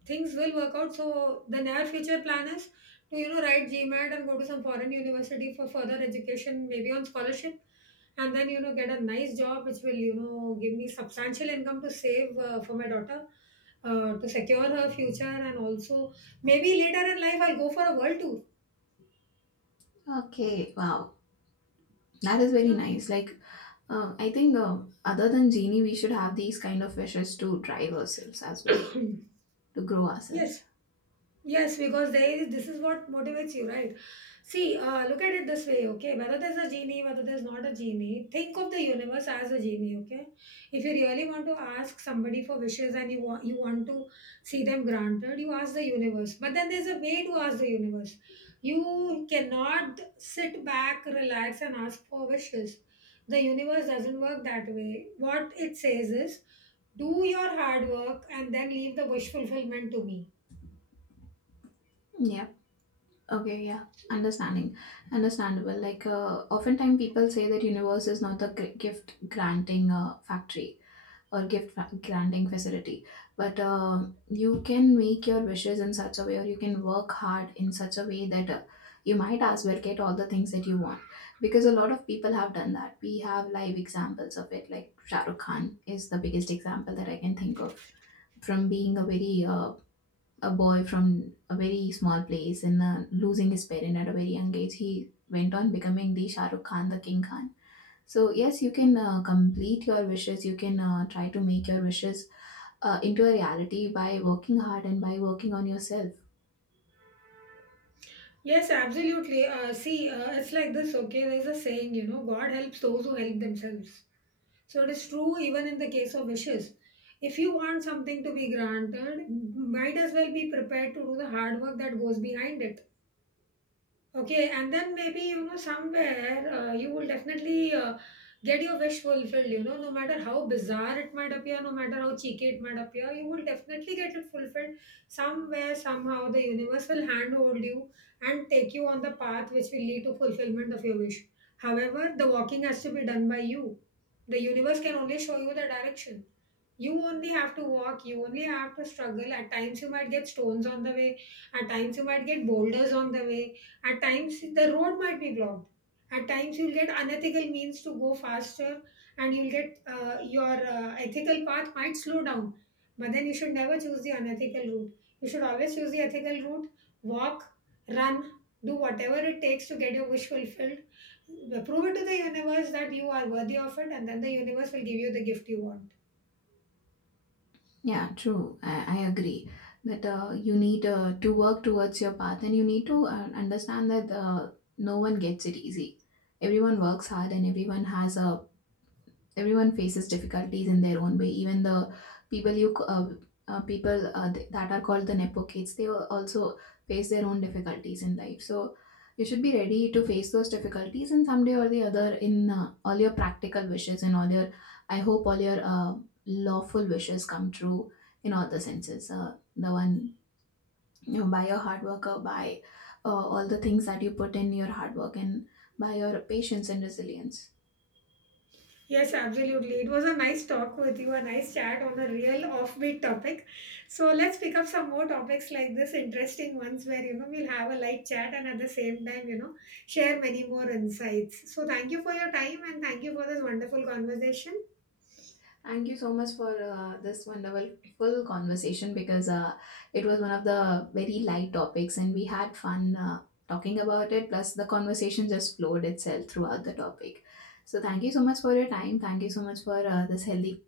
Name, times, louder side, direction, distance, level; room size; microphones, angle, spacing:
voice 1, 0.1-7.5 8.2-13.2 13.8-18.4 22.6-22.8 28.7-29.2 30.3-30.6 31.4-52.7 53.3-56.4 57.0-60.2 64.0-64.2 107.3-107.6 108.1-114.0 114.7-116.7 117.2-122.7 124.1-137.8 138.2-141.2 141.6-143.7 144.3-146.2 146.8-155.6 156.1-158.8 159.2-162.5 163.0-164.9 165.2-166.7 167.0-167.5 167.9-175.8 218.9-234.6 235.2-235.3, right 2 dB, 60° right, 0.8 m, -30 dB
voice 2, 20.1-21.1 22.2-28.6 29.7-30.5 48.4-48.5 62.1-62.5 63.3-87.7 88.1-89.8 90.4-106.1 177.8-184.5 184.8-185.9 186.4-188.4 189.4-193.2 193.5-198.7 199.0-207.8 208.2-210.1 211.1-215.4 215.8-217.5 235.6-243.2 243.5-250.5, left 3 dB, 75° left, 0.6 m, -28 dB
2.9 x 2.3 x 3.0 m
head